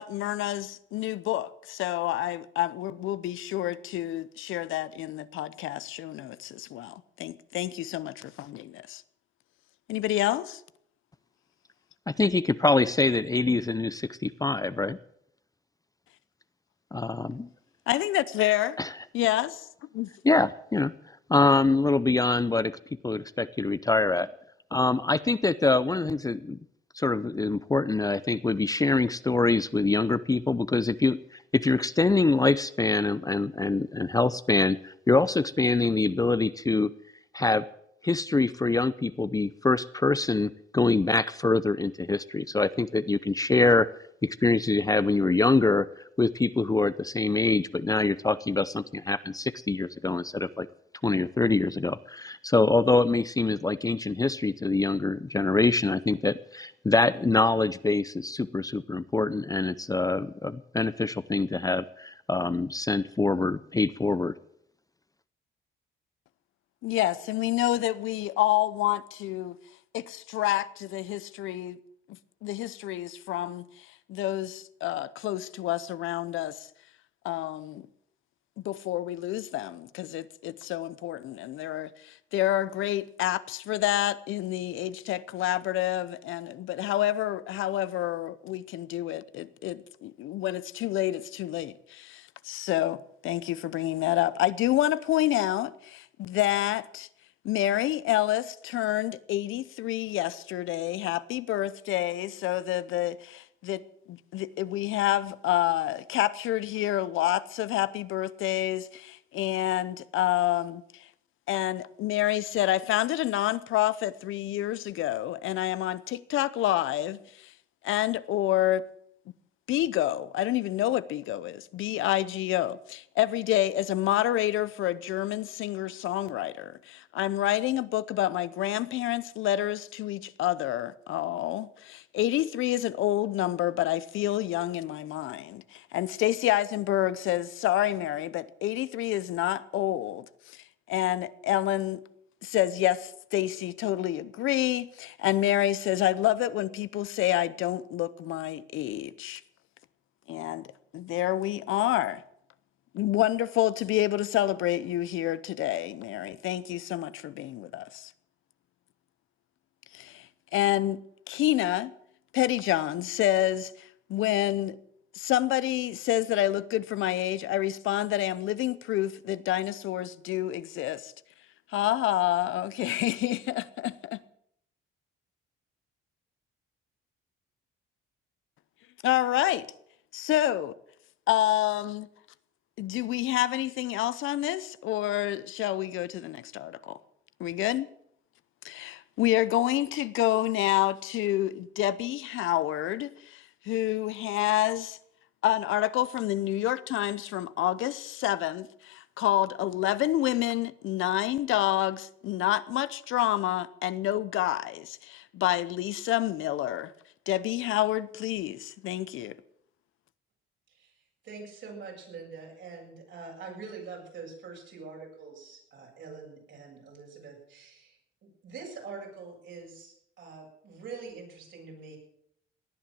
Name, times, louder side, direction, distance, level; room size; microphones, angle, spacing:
voice 1, 0.0-9.0 9.9-10.6 17.9-18.8 19.1-19.7 19.9-20.1 66.8-69.6 69.9-71.8 72.4-73.6 74.1-76.7 77.2-77.9 78.6-97.1 97.4-103.8 104.1-111.1 111.5-117.5 117.8-118.8 119.7-142.0 142.4-149.4 150.3-150.7 150.9-152.2 152.9-158.1 159.9-160.3 160.5-161.0 161.3-161.9 162.3-164.8 165.1-171.1 171.7-174.2 179.0-179.7 180.1-180.7 181.3-182.1 182.8-187.0 187.4-187.9 188.6-195.0 195.4-206.9 207.3-209.3, left 14 dB, 85° left, 0.8 m, -28 dB
voice 2, 12.1-15.0 16.9-17.5 18.8-18.9 20.2-20.9 21.3-22.7 23.0-24.3 24.7-26.6 26.9-36.9 37.3-37.6 38.0-43.9 44.2-45.9 46.2-50.7 51.0-64.3, left 3 dB, 20° left, 0.6 m, -25 dB
voice 3, 210.7-222.0, right 5 dB, 70° right, 7.8 m, -44 dB
18.5 x 10.0 x 7.6 m
cardioid pair, 90°, 20 cm